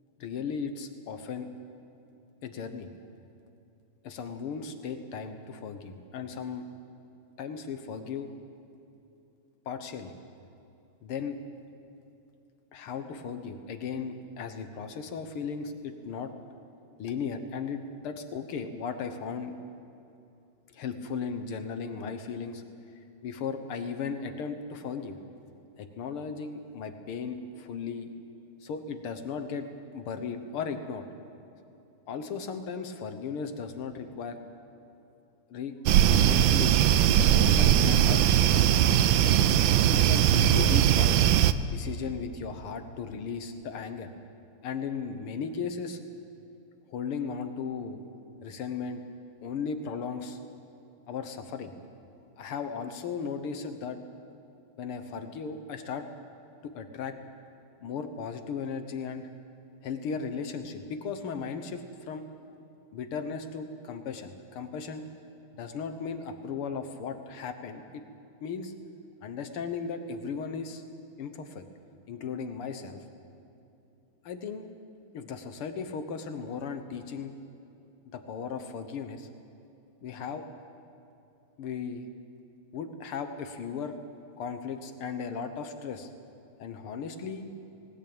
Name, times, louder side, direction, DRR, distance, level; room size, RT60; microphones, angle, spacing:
voice 1, 0.2-1.5 2.4-2.9 4.0-6.6 7.4-8.3 9.7-10.1 11.0-11.4 12.7-16.3 17.0-19.6 20.7-22.6 23.2-25.2 25.8-28.1 28.6-29.7 29.9-31.0 32.1-34.4 35.5-35.7 36.2-38.2 38.5-38.7 39.2-39.3 39.9-41.2 41.7-44.1 44.6-46.0 46.9-48.0 48.4-49.0 49.4-50.4 51.1-51.7 52.4-54.0 54.8-56.1 56.6-57.2 57.8-59.3 59.8-62.3 62.9-65.1 65.5-68.0 68.4-68.7 69.2-70.8 71.2-71.6 72.1-73.0 74.2-74.7 75.1-77.3 78.1-79.3 80.0-80.4 81.6-82.1 82.7-83.9 84.4-86.1 86.6-87.5, left 5 dB, 80° left, 8 dB, 2.1 m, -36 dB
sound 1, 35.9-41.5, right 10 dB, 70° right, 1.3 m, -21 dB
19.5 x 19.0 x 8.9 m, 2.8 s
omnidirectional pair, 2.4 m